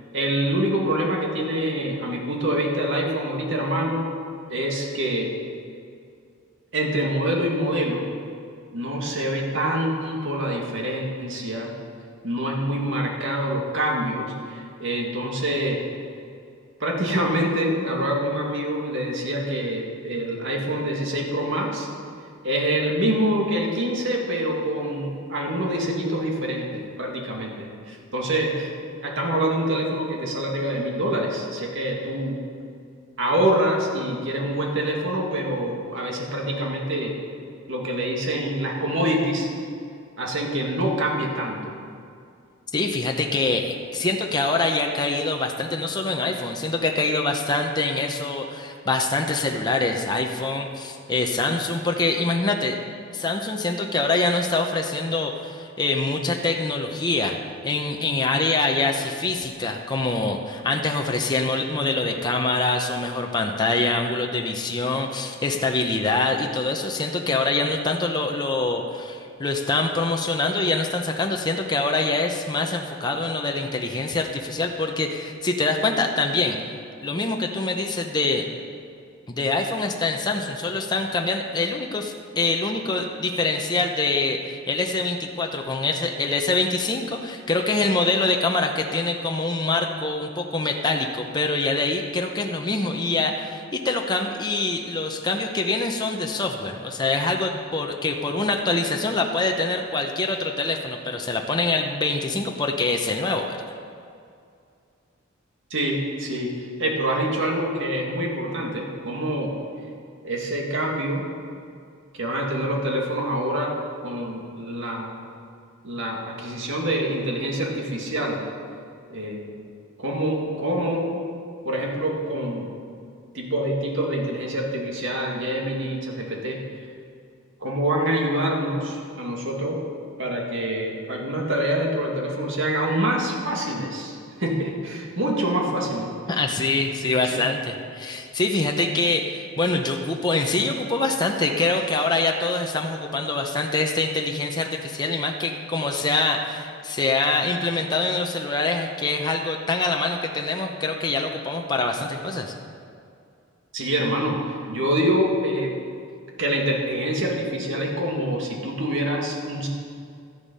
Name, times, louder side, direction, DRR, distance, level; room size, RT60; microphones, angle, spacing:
voice 1, 0.1-4.1 4.5-5.3 6.7-8.1 8.7-11.7 12.2-15.8 16.8-21.9 22.4-28.7 29.0-32.4 33.2-37.1 37.7-39.5 40.2-41.7 105.7-109.5 110.2-111.2 112.2-113.7 114.0-115.1 115.8-118.4 119.1-119.5 120.0-121.1 121.6-122.7 123.3-126.6 127.6-129.8 130.2-136.1 137.0-137.4 153.7-155.7 156.4-159.7, right 1 dB, 65° right, 0 dB, 2.1 m, -25 dB
voice 2, 42.7-52.8 53.1-57.4 57.6-76.6 77.0-78.4 79.3-103.6 136.3-152.5, left 3 dB, 20° left, 2 dB, 0.8 m, -24 dB
13.0 x 10.5 x 5.5 m, 2.4 s
head